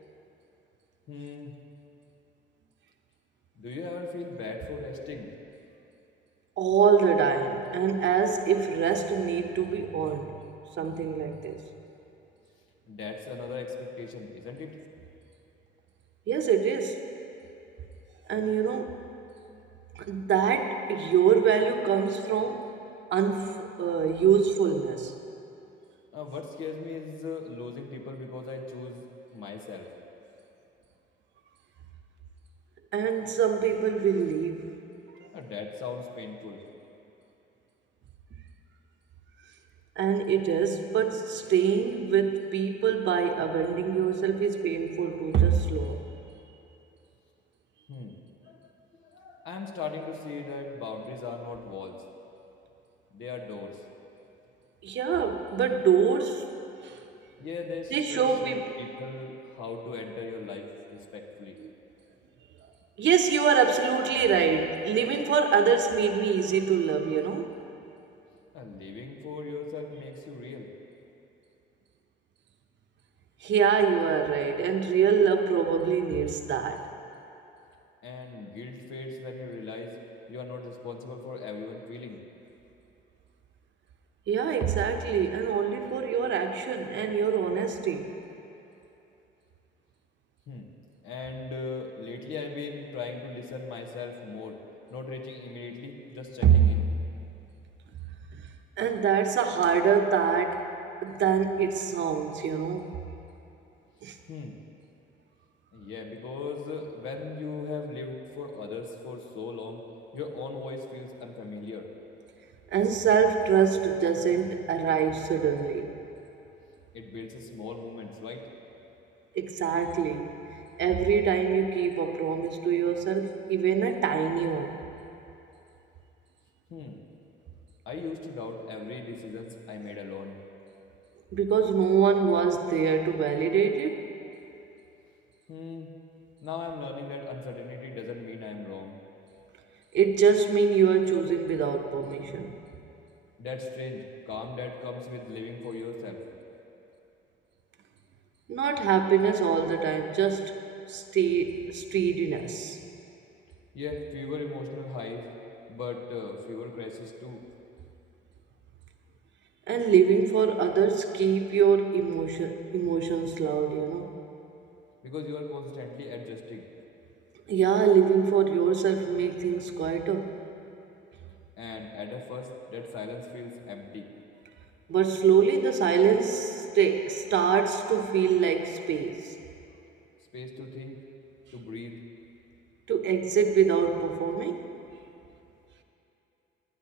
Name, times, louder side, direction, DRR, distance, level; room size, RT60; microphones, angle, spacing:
voice 1, 1.1-1.5 3.6-5.3 12.9-14.8 26.1-29.0 29.3-29.9 35.3-36.6 47.9-48.2 48.5-48.7 49.0-52.0 53.1-53.8 57.4-61.6 68.5-70.7 78.0-80.0 80.3-82.2 90.5-90.7 91.0-94.6 94.9-96.9 104.3-104.6 105.7-109.8 110.1-111.9 116.9-118.5 126.7-126.9 127.9-130.4 135.5-135.9 136.4-139.0 143.4-146.2 153.7-155.3 155.7-157.4 165.0-166.7 171.6-174.1 180.3-181.0 181.5-182.0, left 4 dB, 85° left, 1 dB, 1.3 m, -38 dB
voice 2, 6.6-10.4 10.8-11.6 16.3-17.0 18.3-19.0 20.0-22.7 23.1-25.2 32.9-34.7 40.0-46.0 54.8-56.4 56.8-57.0 57.9-58.7 63.0-67.6 73.4-76.8 84.3-88.1 96.4-96.7 98.8-100.7 101.0-103.0 104.0-104.2 112.7-115.9 119.3-120.3 120.8-124.8 131.3-134.1 139.9-142.6 148.5-150.5 150.9-152.8 159.7-164.1 167.5-170.4 174.9-179.3 182.9-184.6, right 7 dB, 65° right, 5 dB, 0.9 m, -25 dB
19.5 x 9.9 x 2.9 m, 2.9 s
cardioid pair, 90°, 20 cm